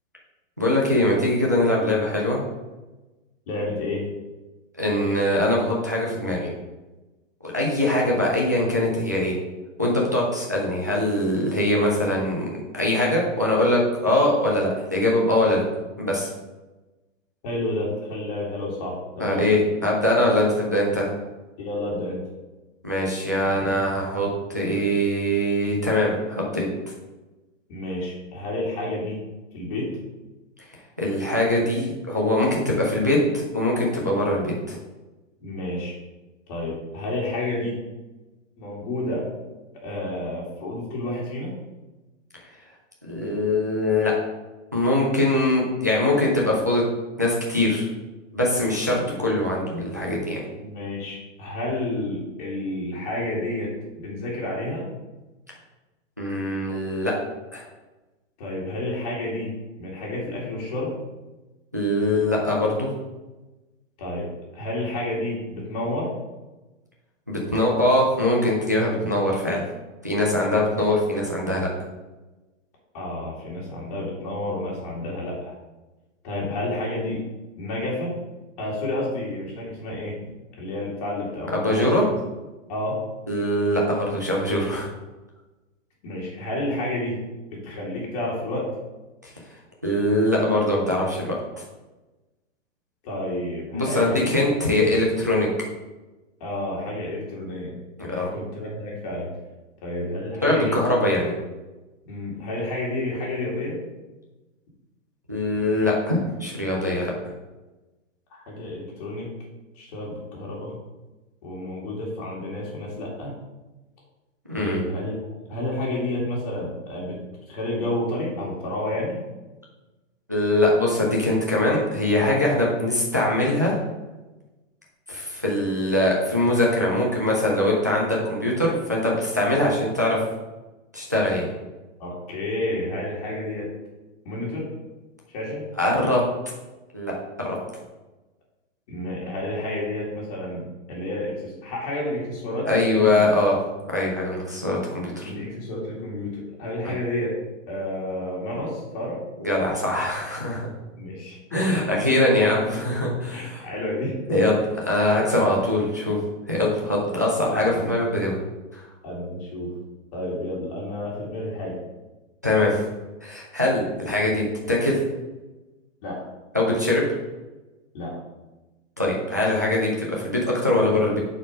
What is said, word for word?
بقول لك ايه، ما تيجي كده نلعب لعبة حلوة؟ لعبة ايه؟ ان انا بحط حاجة في دماغي، اي حاجة بقى ايا كانت هي ايه، وانت بتقعد تسألني هل هي مثلا اي حاجة، وانا اقول لك اه ولا لا، الاجابة باه ولا لا بس. حلو ده، تخلي اللعبة حلوة صعبة. يلا بينا. فايه ابدأ انا ولا انت تبدأ انت؟ يلا ابدأ انت. ماشي، انا هحط ايه؟ تمام، حطيت. ماشي، هل الحاجة دي في البيت؟ الحاجة دي هو ممكن تبقى في البيت وممكن تبقى برا البيت. ماشي. طيب هل الحاجة دي موجودة آه في أوضة كل واحد فينا؟ لا، ممكن، يعني ممكن تبقى في أوضة ناس كتير، بس مش شرط كله عنده الحاجة دي يعني. ماشي، هل الحاجة ديت بنذاكر عليها؟ مم، لا. طيب هل الحاجة دي من حاجات الأكل والشرب؟ لا برضو. طيب هل الحاجة دي بتنور؟ بتنور، اه ممكن تجيبها بتنور فعلا. في ناس عندها بتنور، في ناس عندها لا. اه، في ناس عندها بتنور وناس عندها لأ. طيب هل الحاجة دي نجفة؟ آه سوري، قصدي مش نجفة، اسمها ايه؟ اللي هي البتاع اللي بتبقى موجودة على أباجورة. الإزاز. اه. لا برضو مش أباجورة. ماشي، هل الحاجة دي بتخليك تعرف الوقت؟ لا برضو ما بتعرفش الوقت. طيب بص هل هديك هنت، هي إلكترونيك. اه حاجة إلكترونية؟ يبقى اه، كنت رايح هناك فعلا. طيب هل شغال الحاجة دي بالكهرباء يعني. مم. هل الحاجة دي حاجة رياضية؟ لا مش رياضية، لا. حاجة إلكترونيك بتشتغل بالكهرباء وموجودة في عند ناس وناس لأ. مم. طيب هل هل الحاجة ديت مثلا آه، بت- بتخلي الجو طري أو طراوة يعني؟ لا بص هديك هنت كمان، هي حاجة احنا بنستعملها في ال- في المذاكرة. ممكن مثلا لو انت عندك كمبيوتر فانت بتستعملها عشان تعرف تشتغل يعني. اوكي، هل الحاجة ديت مونيتور؟ شاشة؟ قربت. لا قربت. م- هل الحاجة ديت مثلا اللي هي الإكسس... ح- حاجة من إكسسوارات ايوه الكمبيوتر؟ اه، ايوه حاجة من اختصارات الكمبيوتر. من إكسسوارات الكمبيوتر، هل مم. الحاجة ديت آه... ماوس ستارة؟ جدع صح. ماشي. اخيرا يا عم. حلوة دي. يلا انا هكسب على طول، شوف. يلا حط اصعب حاجة في دماغك تجيبها. أما نشوف. طيب يلا، أنا في دماغي حاجة. تمام. هل الحاجة دي بتتاكل لا. او بتشرب؟ لا. طيب هل الحاجة دي بتبقى في البيت اكتر ولا بره البيت؟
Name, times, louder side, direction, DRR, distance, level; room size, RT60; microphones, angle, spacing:
voice 1, 0.6-2.4 4.8-6.5 7.4-9.4 9.8-15.6 16.0-16.3 19.2-21.1 22.8-26.7 31.0-34.8 43.0-44.1 44.7-46.8 47.2-47.9 48.3-50.4 56.2-57.1 57.5-57.6 61.7-62.9 67.3-69.6 70.0-71.7 81.5-82.0 83.3-84.9 89.2-89.3 89.8-91.6 93.7-95.5 98.1-98.3 100.4-101.3 105.3-107.1 114.5-114.8 120.3-123.7 125.1-130.2 130.9-131.5 135.8-136.2 136.9-137.1 142.7-143.5 143.9-145.2 146.8-146.9 149.4-150.7 151.5-153.7 154.3-154.6 154.9-156.2 156.5-158.4 158.7-158.9 162.4-162.8 163.2-165.0 166.5-167.0 169.0-171.2, left 1 dB, 15° right, -3 dB, 0.3 m, -22 dB
voice 2, 3.5-4.1 17.4-19.5 21.6-22.2 27.7-29.2 29.5-30.0 35.4-36.0 36.5-37.8 38.6-39.3 39.8-41.5 49.0-49.2 50.5-54.9 58.4-59.5 59.8-60.9 64.0-64.3 64.5-66.1 70.6-70.9 72.9-75.5 76.2-77.2 77.6-78.2 78.6-80.2 80.6-82.2 82.7-83.0 86.0-87.2 87.5-88.7 93.0-94.4 96.4-97.7 98.0-99.3 99.8-100.8 102.0-103.8 108.3-109.3 109.8-110.8 111.4-113.3 114.5-115.2 115.5-117.2 117.5-119.2 132.0-133.7 134.3-134.7 135.3-135.7 138.9-143.2 145.2-147.3 147.7-149.2 151.0-151.8 153.3-154.4 157.0-157.2 157.6-157.9 159.0-159.8 160.1-161.8 166.0-166.3 167.9-168.1, left 1 dB, 30° left, -3 dB, 2.1 m, -30 dB
7.0 x 4.4 x 4.8 m, 1.1 s
hypercardioid pair, 170°, 38 cm